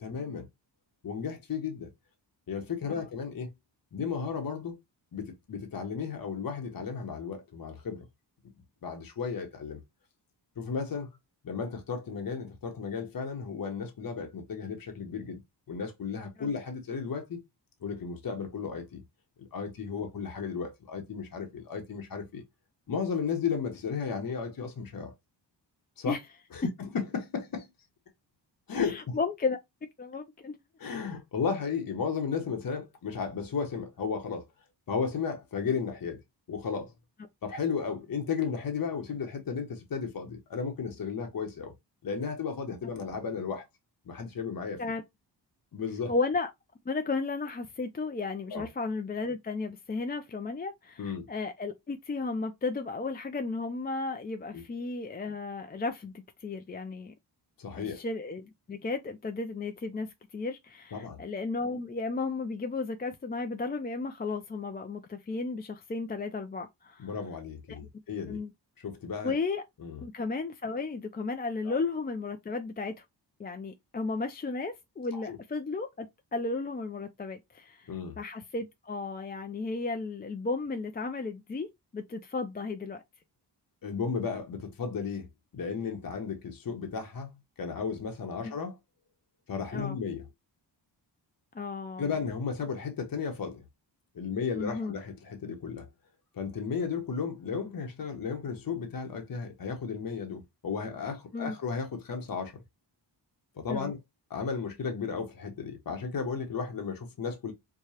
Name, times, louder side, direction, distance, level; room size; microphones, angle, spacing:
voice 1, 0.0-0.5 1.0-1.9 2.5-3.5 3.9-4.8 5.1-8.1 8.8-9.8 10.6-11.1 11.4-15.4 15.7-17.4 17.8-19.0 19.4-22.4 22.9-25.1 26.0-26.1 26.5-27.7 28.7-29.2 30.8-34.4 34.9-36.2 36.5-36.9 37.4-41.7 42.0-43.7 44.1-44.8 45.7-46.1 48.5-48.7 51.0-51.3 54.5-54.6 57.6-58.0 60.9-61.2 67.0-68.4 68.8-69.3 69.8-70.0 71.6-71.8 75.1-75.4 77.9-78.2 83.8-85.3 85.5-87.3 87.6-88.8 89.5-90.2 92.0-93.6 94.1-95.9 96.3-102.6 103.6-104.0 104.3-107.5, left 6 dB, 50° left, 1.0 m, -34 dB
voice 2, 28.8-29.6 30.0-30.6 44.8-45.0 46.1-46.5 46.9-56.1 56.4-57.1 57.8-67.1 67.7-67.8 68.3-68.5 69.2-69.6 70.0-72.9 73.4-76.1 76.3-83.0 89.7-90.0 91.5-92.1 94.5-95.0 101.3-101.5 103.7-103.9, left 3 dB, 25° left, 0.3 m, -34 dB
4.8 x 2.2 x 2.7 m
wide cardioid pair, 105°, 43 cm